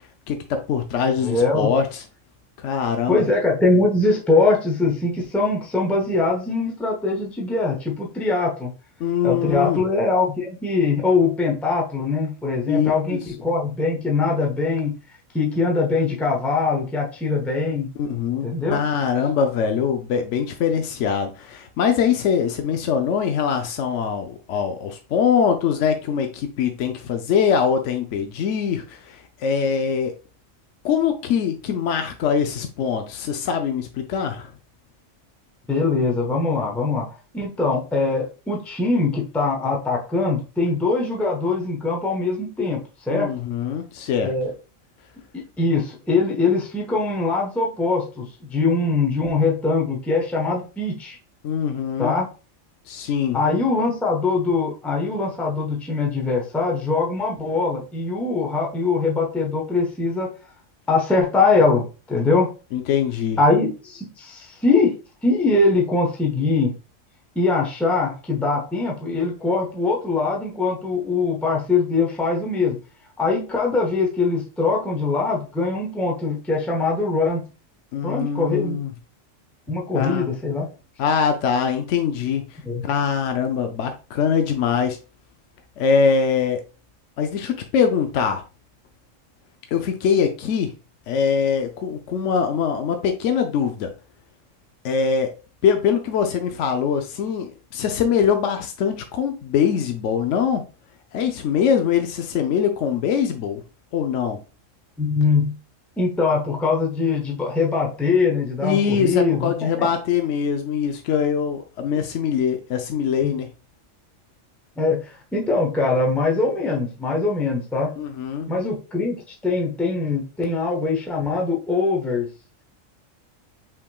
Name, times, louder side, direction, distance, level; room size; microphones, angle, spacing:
voice 1, 0.3-2.0 2.6-3.2 9.0-9.8 12.7-13.3 18.0-30.1 30.8-34.5 43.1-44.3 51.4-52.2 52.9-53.4 62.7-63.4 77.9-78.9 79.9-80.3 81.0-85.0 85.8-86.6 87.2-88.4 89.7-90.7 91.1-93.9 94.8-95.3 95.6-100.6 101.1-103.6 103.9-104.4 108.6-113.5 118.0-118.5, left 7 dB, 75° left, 0.9 m, -23 dB
voice 2, 1.2-1.7 3.1-8.7 9.2-15.0 15.3-17.9 18.4-18.8 35.7-37.1 37.3-43.3 44.2-44.5 45.6-51.2 52.0-52.3 53.3-60.3 60.9-62.5 63.4-64.9 65.2-66.7 67.3-72.8 73.2-77.4 78.0-78.8 79.7-80.7 82.6-82.8 105.0-105.5 106.0-109.7 113.2-113.3 114.8-117.9 118.5-122.3, left 3 dB, ahead, 0.7 m, -22 dB
5.6 x 3.6 x 2.3 m
omnidirectional pair, 1.3 m